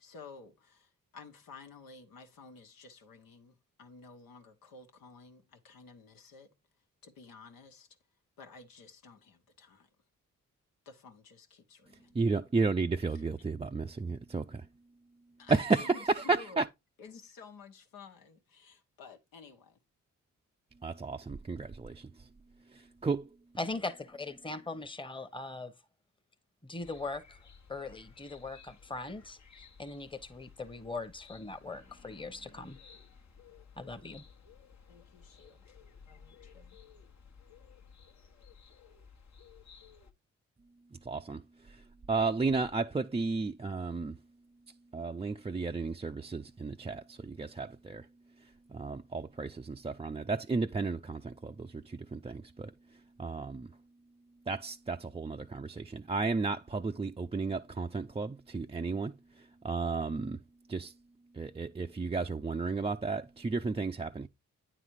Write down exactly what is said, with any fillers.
So I'm finally, my phone is just ringing. I'm no longer cold calling. I kind of miss it, to be honest, but I just don't have the time. The phone just keeps ringing. You don't, you don't need to feel guilty about missing it. It's okay. It's so much fun. But anyway. That's awesome. Congratulations. Cool. I think that's a great example, Michelle, of do the work early, do the work up front, and then you get to reap the rewards from that work for years to come. I love you. Thank you, Sheila. I love you. That's awesome. Uh, Lena, I put the um, uh, link for the editing services in the chat, so you guys have it there. Um, all the prices and stuff are on there. That's independent of Content Club. Those are two different things, but um, that's that's a whole nother conversation. I am not publicly opening up Content Club to anyone. Um, just if you guys are wondering about that, two different things happening.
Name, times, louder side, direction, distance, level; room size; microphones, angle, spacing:
voice 1, 0.0-6.5 7.0-7.9 8.4-9.9 10.8-12.2 13.1-13.2 15.4-16.6 17.0-19.8 34.9-35.6 36.1-36.8, left 4 dB, 80° left, 1.3 m, -53 dB
voice 2, 12.1-14.7 15.5-16.6 20.8-22.3 22.7-23.3 40.9-44.2 44.9-48.1 48.7-52.7 53.2-53.7 54.5-60.4 60.7-60.9 61.3-64.3, right 4 dB, 20° right, 0.5 m, -33 dB
voice 3, 23.6-25.7 26.6-27.4 27.7-32.8 33.8-34.2, left 3 dB, 15° left, 1.0 m, -40 dB
sound 1, 26.8-40.1, left 6 dB, 55° left, 1.1 m, -57 dB
9.1 x 4.0 x 4.7 m
supercardioid pair, 45°, 34 cm